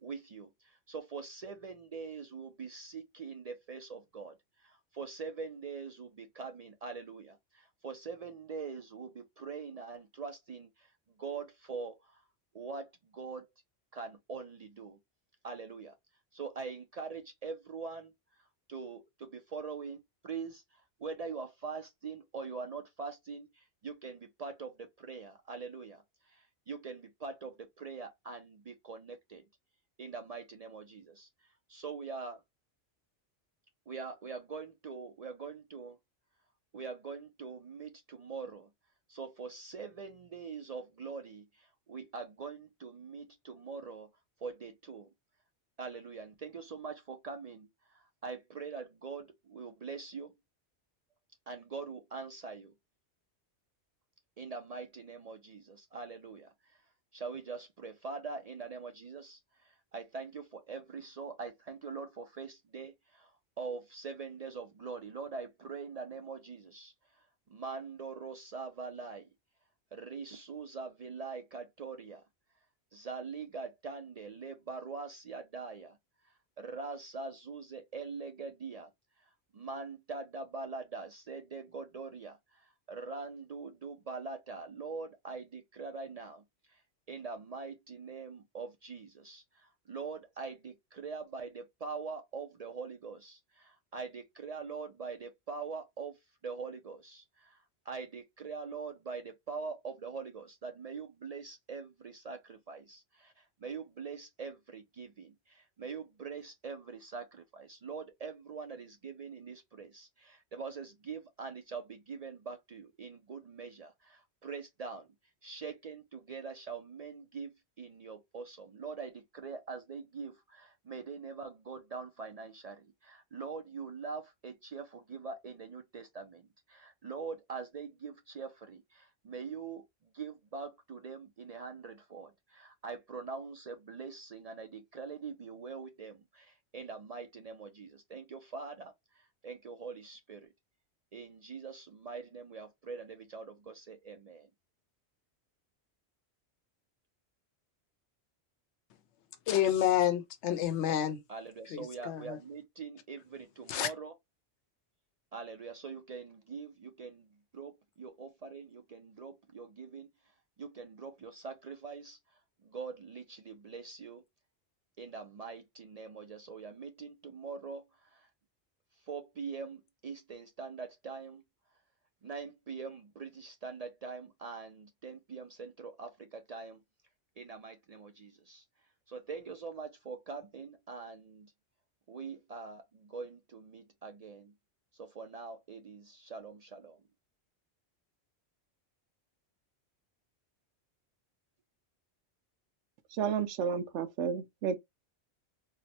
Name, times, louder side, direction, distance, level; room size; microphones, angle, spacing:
voice 1, 0.0-10.9 11.2-12.2 12.5-13.5 13.9-15.0 15.4-15.9 16.3-18.1 18.7-29.5 30.0-32.4 33.9-36.0 36.7-38.7 39.1-44.1 44.4-45.1 45.8-50.3 51.5-52.7 54.4-56.8 57.1-69.3 69.9-72.2 72.9-76.0 76.2-78.9 79.2-86.8 87.1-115.1 115.4-129.8 130.1-140.5 141.1-144.5 151.3-154.1 155.3-160.1 160.6-162.2 162.6-164.2 165.0-168.3 169.0-171.4 172.2-176.8 177.4-178.6 179.1-181.5 182.1-184.5 184.9-187.0, right 5 dB, 60° right, 0.4 m, -43 dB
voice 2, 149.5-151.2 151.7-152.4 153.7-153.9, left 11 dB, 85° left, 0.9 m, -29 dB
voice 3, 193.1-194.8, right 7 dB, 85° right, 0.9 m, -32 dB
3.9 x 2.1 x 2.7 m
omnidirectional pair, 1.2 m